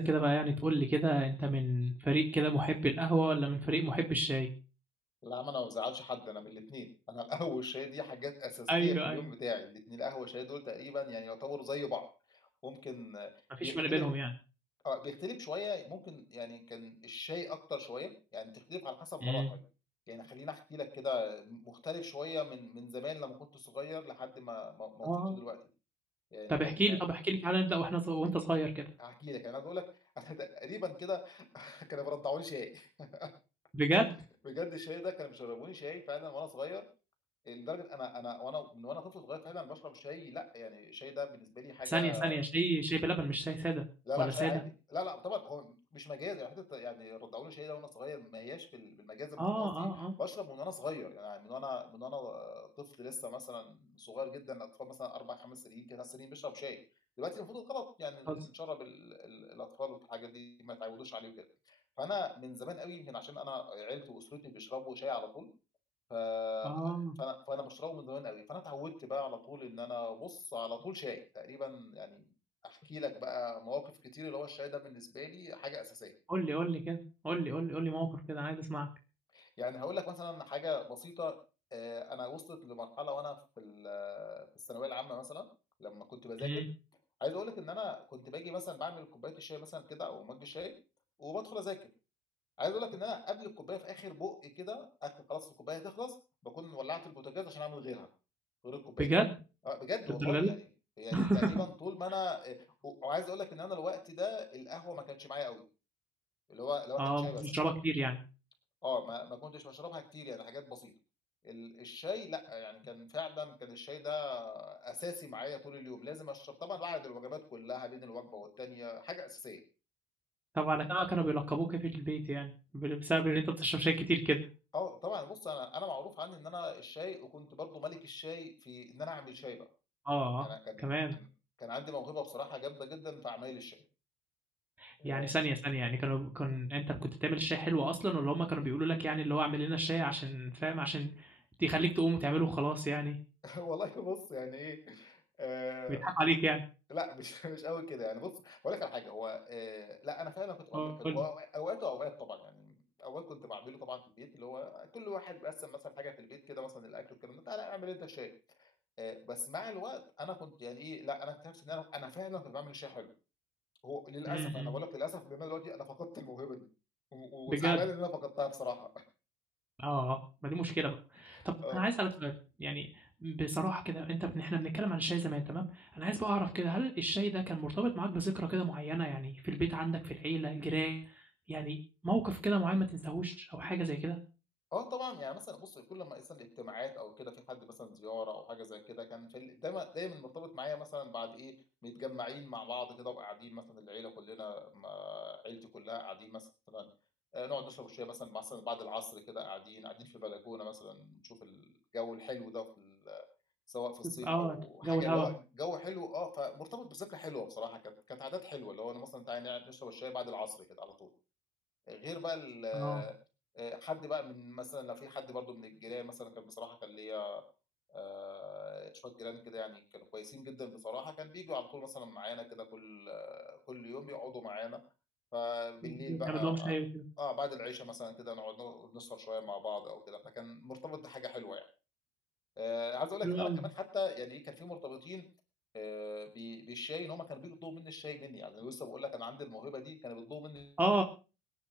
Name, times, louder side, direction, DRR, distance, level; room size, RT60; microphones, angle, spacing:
voice 1, 0.0-4.5 8.7-9.2 13.5-14.3 19.2-19.5 25.0-25.4 26.5-28.8 33.7-34.1 41.9-43.8 44.2-44.5 49.4-50.1 58.3-58.4 66.6-67.2 76.3-78.9 86.4-86.7 99.0-99.3 100.1-100.5 101.1-101.6 107.0-108.2 120.5-124.5 130.1-130.5 130.8-131.2 134.8-143.2 146.0-146.6 150.7-151.2 164.3-164.7 167.5-167.8 169.8-172.3 172.6-181.0 181.5-181.8 182.0-184.2 204.3-204.6 204.8-205.3 212.7-213.0 225.8-227.0 233.2-233.6 240.8-241.0, right 1 dB, 15° right, 4 dB, 3.6 m, -33 dB
voice 2, 5.2-13.3 13.6-14.1 14.8-19.6 20.1-25.6 26.3-27.0 29.0-29.8 30.2-33.3 34.4-36.9 37.5-42.4 44.1-56.8 57.2-65.5 66.1-72.3 72.6-76.1 79.3-81.3 81.7-85.5 85.8-86.6 87.2-90.7 91.2-91.8 92.6-96.1 96.4-98.1 98.6-99.1 99.7-100.7 101.0-102.5 102.8-105.6 106.5-107.4 108.8-110.9 111.4-119.6 123.1-123.2 124.7-129.6 130.4-131.2 131.6-133.8 135.0-135.3 143.4-146.1 146.9-158.3 158.6-158.7 159.0-163.1 163.8-166.6 167.1-169.0 171.3-171.8 184.7-191.5 191.8-196.9 197.3-201.7 201.9-203.3 203.7-207.8 208.1-211.1 211.9-213.1 213.5-217.4 217.9-218.9 219.2-219.8 220.1-224.8 225.3-226.8 227.2-231.7 232.6-235.2 235.7-240.7, left 4 dB, 30° left, 6 dB, 5.6 m, -41 dB
18.0 x 11.0 x 6.4 m, 0.35 s
supercardioid pair, 75°, 13 cm